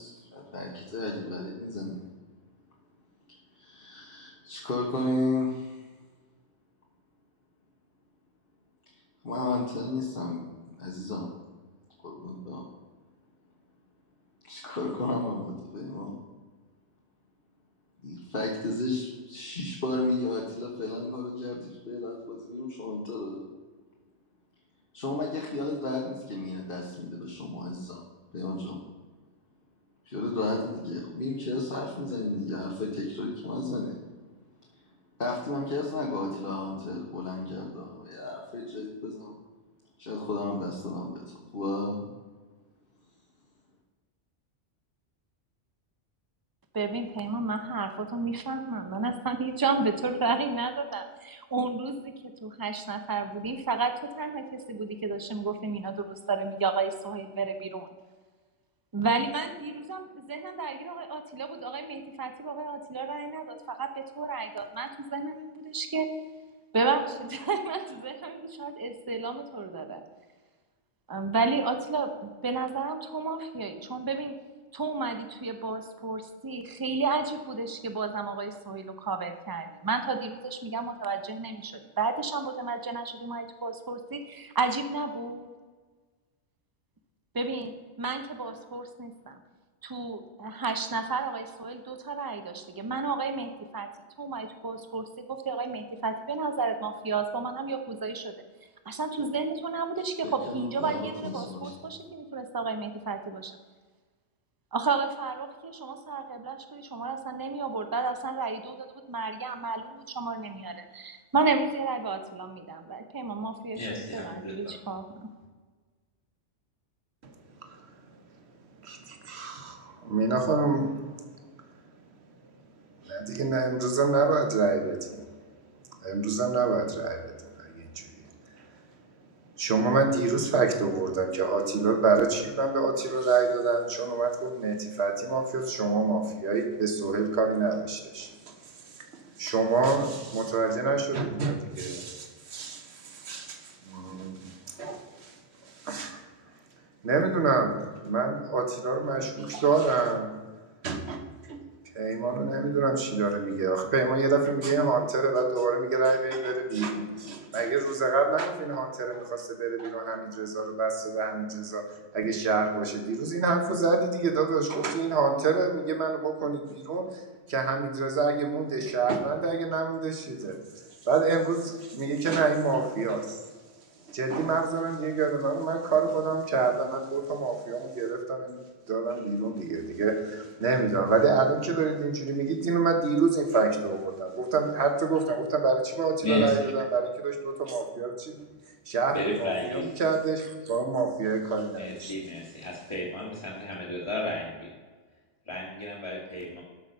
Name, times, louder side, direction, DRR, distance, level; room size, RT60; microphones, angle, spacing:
voice 1, 0.0-2.1 3.5-5.8 8.9-9.0 9.2-10.4 10.8-11.3 12.0-12.7 14.4-16.1 18.0-23.5 24.9-28.0 28.3-28.8 30.0-34.0 35.2-39.3 40.0-41.2 41.5-42.1 100.2-101.7, left 2 dB, 50° left, -1 dB, 1.6 m, -33 dB
voice 2, 46.7-57.9 58.9-63.9 64.2-66.1 66.7-70.0 71.1-74.4 74.7-85.5 87.3-89.4 89.8-93.9 94.2-98.3 98.8-103.5 104.7-108.8 109.1-115.3, right 4 dB, 20° right, 8 dB, 0.8 m, -32 dB
voice 3, 113.7-114.8 186.2-186.7 189.1-189.9 191.8-194.7 195.5-196.6, left 1 dB, 25° left, -3 dB, 1.8 m, -33 dB
voice 4, 118.8-120.9 123.0-125.2 126.0-128.1 129.6-138.6 139.4-145.3 145.6-146.2 147.0-150.3 150.8-151.6 151.9-161.8 162.1-167.1 167.5-170.6 171.0-173.4 174.1-178.6 178.9-188.4 188.9-192.1, right 4 dB, 65° right, 5 dB, 1.5 m, -27 dB
13.0 x 6.0 x 5.4 m, 1.4 s
omnidirectional pair, 1.2 m